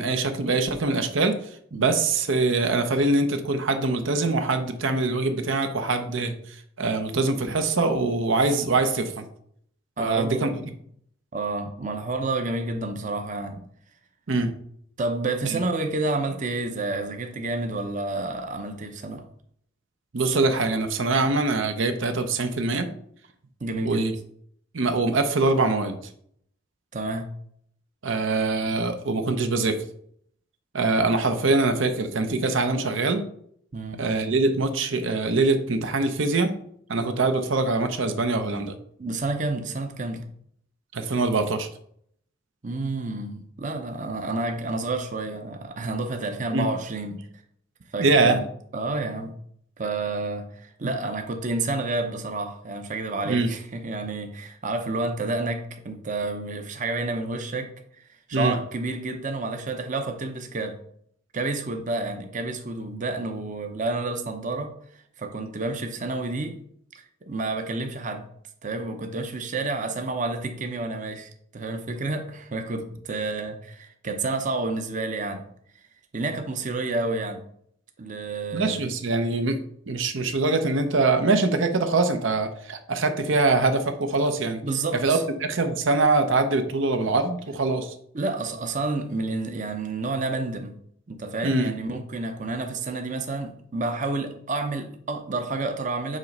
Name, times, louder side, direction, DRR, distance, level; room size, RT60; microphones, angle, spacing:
voice 1, 0.0-1.4 1.7-9.3 10.0-10.5 14.3-14.5 15.5-15.6 20.1-22.9 23.8-24.1 24.7-26.0 28.0-29.8 30.7-33.2 34.0-36.5 36.9-38.8 40.9-41.7 46.5-46.7 48.0-48.4 50.8-50.9 53.2-53.5 58.3-58.6 78.5-79.6 79.9-84.6 84.9-87.9 91.4-91.7, right 3 dB, 75° right, 8 dB, 0.7 m, -23 dB
voice 2, 10.0-10.7 11.3-13.6 15.0-19.2 23.6-24.1 26.9-27.3 33.7-34.0 39.0-40.2 42.6-47.3 47.9-48.5 48.7-49.3 49.8-57.7 58.3-60.8 61.3-64.7 65.2-66.6 66.9-68.3 68.6-75.4 76.1-77.4 78.0-78.8 84.6-85.2 88.1-90.7 91.1-96.2, right 2 dB, 40° right, 6 dB, 0.7 m, -29 dB
7.4 x 3.2 x 5.3 m, 0.66 s
head